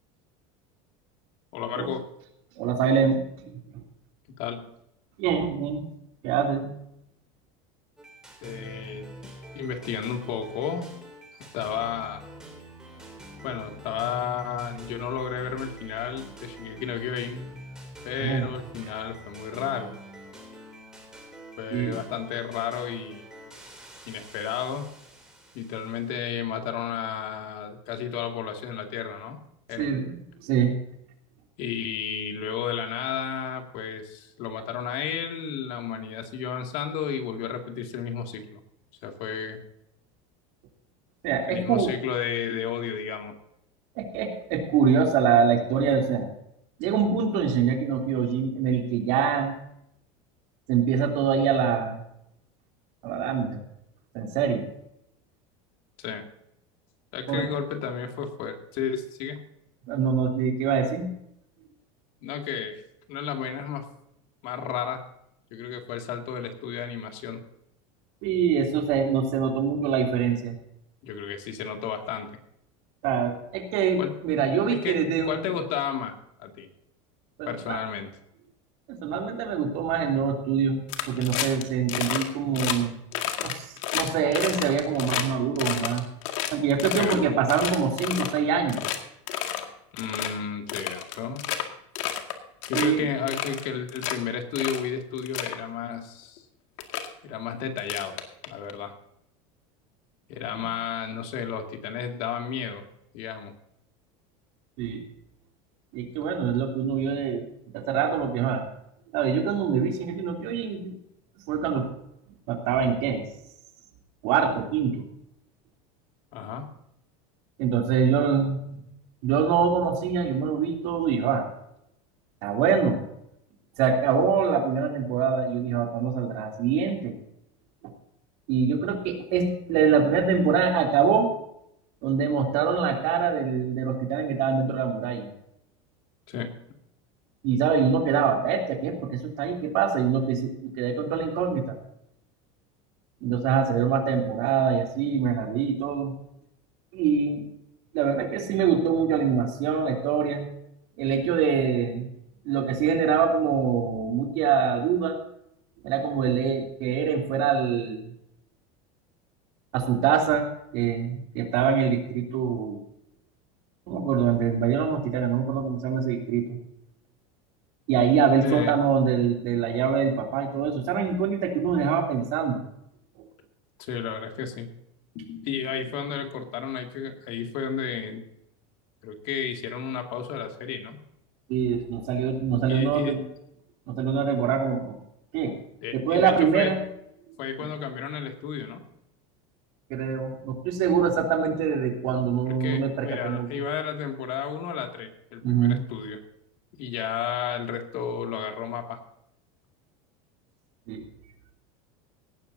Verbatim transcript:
Hola Marco, Hola, Silent. ¿qué tal? Bien, bien. ¿Qué haces? Eh, investigando un poco, estaba, bueno, estaba, yo no logré verme el final de Shingeki no Kyojin, pero el final fue muy raro, fue Y, bastante raro y inesperado. Literalmente mataron a casi toda la población de la Tierra, ¿no? Eren. sí, sí. Y luego de la nada, pues lo mataron a él, la humanidad siguió avanzando y volvió a repetirse el mismo ciclo. O sea, fue Mira, el es, mismo cu- ciclo de, de odio, digamos. es, es- es curiosa la, la historia. O sea, llega un punto en Shingeki no Kyojin en el que ya se empieza todo ahí a la, a la lambda. En serio. Sí. Ya que el Porque, golpe también fue fuerte. Sí, sigue. no, no, ¿qué, qué iba a decir? No, que una de las vainas más, más raras, yo creo que fue el salto del estudio de animación. Y eso se, no, se notó mucho la diferencia. Yo creo que sí se notó bastante. O sea, es que, ¿Cuál, mira, yo es vi que que, ¿cuál te desde, gustaba más a ti, personal- personalmente? personalmente me gustó más el nuevo estudio, porque no sé, se entendí como, no sé, Eren se veía como más maduro, ¿verdad? Aunque ya estoy Sí. viendo porque pasaron como cinco o seis años. Mm, cierto. Yo creo que, ah, Y que- que el, el primer estudio, Wii de estudio, era más, era más detallado, la verdad. Era más, no sé, los titanes daban miedo, digamos. sí, y que bueno, es lo que uno vio de, de hace rato, porque, más, ¿sabes? Yo cuando me vi Shingeki no Kyojin fue cuando estaba en qué, cuarto, quinto. Ajá. Entonces yo, yo no lo conocía, yo me lo vi todo y va, está bueno. Se acabó la primera temporada y yo dije, "Ah, vamos a la siguiente". Y yo creo que es, la, la primera temporada acabó donde mostraron la cara del, de los titanes que estaban dentro de la muralla. Sí. Y, ¿sabes? Y uno quedaba, ¿qué? ¿Qué? ¿Por qué eso está ahí? ¿Qué pasa? Y uno que se, quedé con toda la incógnita. Entonces, ah, se dio más temporada y así, me la vi y todo. Y la verdad es que sí me gustó mucho la animación, la historia, el hecho de lo que sí generaba como mucha duda, era como el que Eren fuera al, a su casa, eh, que estaba en el distrito, no me acuerdo, donde el Valle de los Titanes, no me acuerdo cómo se llama ese distrito. Y ahí había el Sí. sótano del, de la llave del papá y todo eso. Esa era una incógnita que uno dejaba pensando. Sí, la verdad es que sí. Y ahí fue donde le cortaron, ahí fue, ahí fue donde creo que hicieron una pausa de la serie, ¿no? Y no salió, no Y, salió, y no, de, no salió una temporada como, ¿qué? de- Después y de de la hecho primera, fue, fue ahí cuando cambiaron el estudio, ¿no? creo, no estoy seguro exactamente desde cuándo, no, no me Porque, percaté mira, mucho. iba de la temporada uno a la tres el primer Ujú. estudio. Y ya el resto lo agarró Mapa. Sí.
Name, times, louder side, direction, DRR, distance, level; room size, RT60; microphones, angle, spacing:
voice 1, 1.5-2.0 4.4-4.7 8.4-10.9 11.5-12.2 13.4-17.4 18.0-19.9 21.6-23.2 24.1-24.9 25.5-29.4 29.7-30.0 31.6-38.6 39.0-39.6 41.5-43.3 56.0-56.2 57.1-59.4 62.2-62.8 63.1-63.9 64.4-65.0 65.5-67.4 71.0-72.3 74.0-74.1 74.7-76.7 77.5-78.1 86.9-87.3 89.9-91.4 92.7-96.4 97.2-98.2 98.5-98.9 100.3-102.8 103.1-103.5 116.3-116.7 136.3-136.6 168.4-168.8 170.8-170.9 173.8-174.7 175.1-178.2 179.0-181.0 182.7-183.2 185.8-186.7 187.4-188.8 192.5-196.2 196.8-199.0, left 8 dB, 55° left, 4 dB, 2.4 m, -32 dB
voice 2, 2.6-3.2 5.2-5.9 6.2-6.7 18.2-18.5 21.7-22.0 29.8-30.2 30.4-30.8 41.2-41.9 43.9-46.3 46.8-49.6 50.7-52.0 53.0-53.6 54.1-54.7 57.3-57.5 59.9-61.1 68.2-70.5 73.0-75.4 77.4-77.8 78.9-82.9 83.4-86.0 86.5-88.8 92.7-93.1 100.5-100.7 104.8-105.0 105.9-107.4 107.7-108.6 109.1-111.0 111.5-111.9 112.5-113.2 114.2-115.0 117.6-118.9 119.2-121.5 122.4-123.0 123.8-127.1 128.5-131.3 132.0-135.3 137.4-141.8 143.2-146.1 146.9-147.4 147.9-150.5 151.0-152.1 152.4-155.2 155.8-158.1 159.7-160.5 160.7-162.8 163.9-166.6 167.9-172.6 181.5-183.2 183.9-185.0 185.3-185.6 185.9-186.8 189.9-193.5 195.4-195.8 200.9-201.1, right 7 dB, 60° right, 2 dB, 3.2 m, -24 dB
sound 1, 8.0-26.1, equal, 5° right, 3.1 m, -45 dB
sound 2, 80.9-81.6 81.9-82.2 82.5-82.8 83.1-85.2 85.6-87.2 87.5-88.4 88.7-89.0 89.3-89.6 90.0-90.3 90.7-91.6 92.0-92.3 92.6-92.9 93.3-94.1 94.6-94.8 95.2-95.6 96.4-96.5 96.8-97.1 97.8-98.7, left 12 dB, 80° left, 2.1 m, -30 dB
18.0 x 13.0 x 2.7 m, 0.77 s
supercardioid pair, 155°, 17 cm